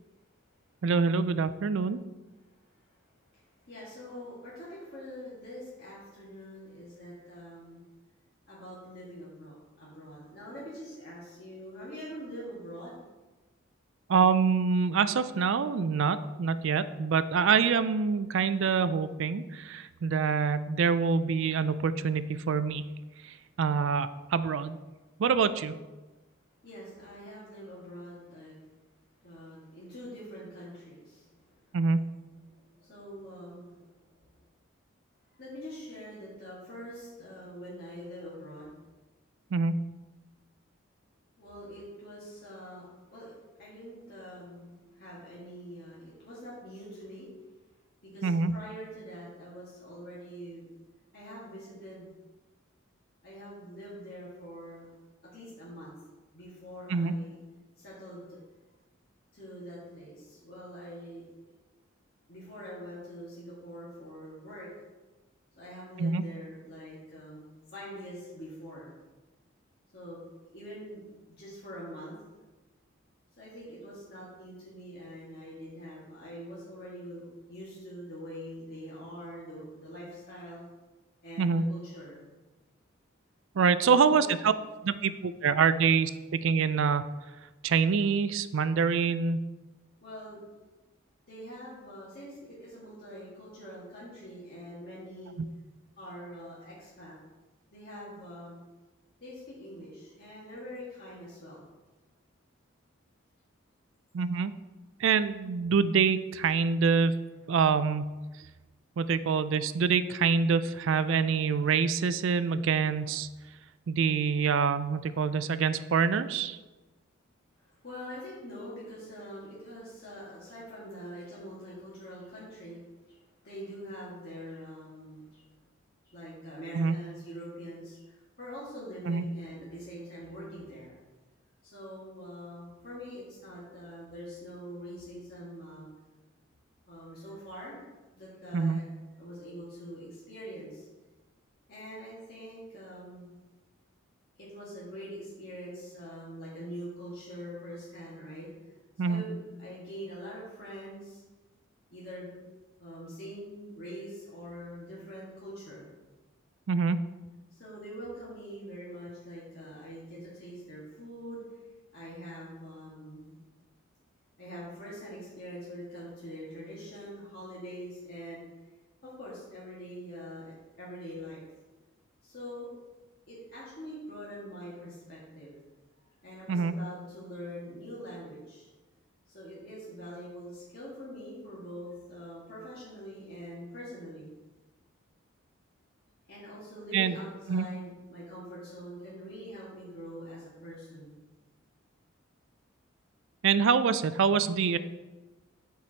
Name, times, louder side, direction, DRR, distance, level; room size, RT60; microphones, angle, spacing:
voice 1, 0.8-2.0 14.1-22.8 23.2-24.8 25.2-25.8 31.7-32.0 39.5-39.7 48.2-48.5 56.9-57.1 66.0-66.2 81.4-81.6 83.6-84.5 84.8-87.0 87.6-89.4 104.1-104.5 105.0-107.1 107.5-108.1 109.0-113.3 113.9-116.6 126.7-127.0 129.1-129.2 138.5-138.8 149.0-149.2 156.7-157.0 176.5-176.7 186.9-187.2 187.5-187.7 193.4-194.8, right 5 dB, 65° right, 13 dB, 0.4 m, -26 dB
voice 2, 2.4-3.0 3.3-7.8 8.5-13.0 26.6-28.5 29.2-31.8 32.4-34.2 35.3-38.7 41.4-42.9 43.1-43.3 43.6-47.3 48.0-50.6 51.1-52.2 53.2-54.9 55.3-55.9 56.3-57.3 57.8-58.4 59.3-61.2 62.3-64.7 65.6-68.9 69.9-70.2 70.5-72.2 73.4-80.6 81.2-82.2 84.0-84.3 90.0-90.4 91.3-95.3 96.0-97.2 97.7-98.6 99.2-101.6 117.6-122.8 123.1-125.5 126.0-131.0 131.6-135.9 136.9-137.8 138.2-138.8 139.2-140.9 141.7-143.4 144.4-148.5 149.0-149.3 149.6-151.2 151.9-152.4 152.8-155.9 157.5-161.4 161.9-163.4 164.4-168.4 169.0-171.4 172.2-172.7 173.3-175.6 176.2-178.7 179.3-184.3 186.3-191.2, equal, 45° left, -8 dB, 1.8 m, -44 dB
12.5 x 4.7 x 2.9 m, 1.2 s
head